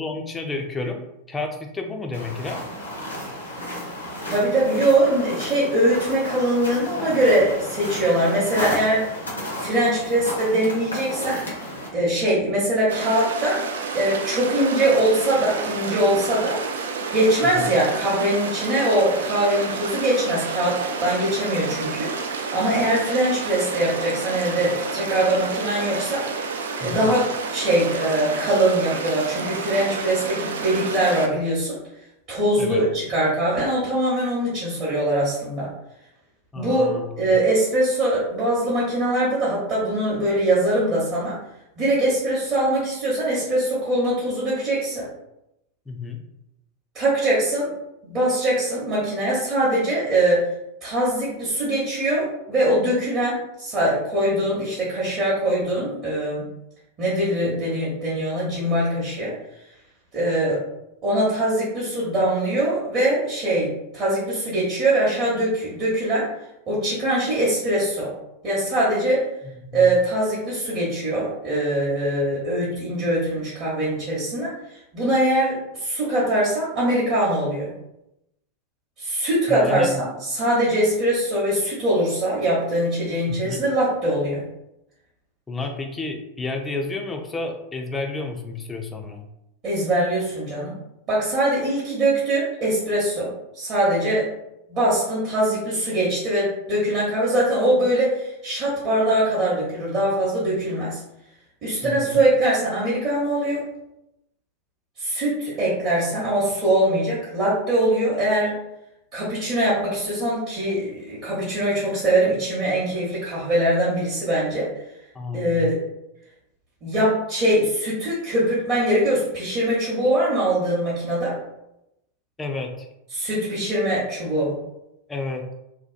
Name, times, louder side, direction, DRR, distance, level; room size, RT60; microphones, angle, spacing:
voice 1, 0.0-2.6 17.4-17.7 26.8-27.1 32.6-32.8 36.5-37.4 45.9-46.2 69.4-70.0 79.5-80.0 83.3-83.6 85.5-89.2 101.8-102.2 115.1-115.7 122.4-122.9 125.1-125.5, left 3 dB, 15° left, 3 dB, 0.4 m, -31 dB
sound 1, 2.1-11.9, equal, 80° left, 0.7 m, -33 dB
voice 2, 4.3-9.0 9.6-11.4 11.9-13.6 13.9-16.6 17.1-26.3 26.8-31.8 32.3-35.7 36.6-41.4 41.8-45.1 46.9-47.7 48.0-50.5 50.8-56.4 57.0-59.3 60.1-60.6 61.0-66.3 66.7-68.1 68.4-69.2 69.7-74.5 74.9-77.7 79.0-84.4 89.6-90.8 91.1-94.3 94.7-101.0 101.6-103.6 105.0-108.5 109.1-114.7 115.3-115.8 116.8-121.3 123.1-124.6, right 1 dB, 30° right, -8 dB, 0.8 m, -22 dB
sound 2, 12.9-31.3, right 4 dB, 65° right, 0.3 m, -30 dB
2.7 x 2.1 x 2.4 m, 0.87 s
figure-of-eight pair, 90°, 0 cm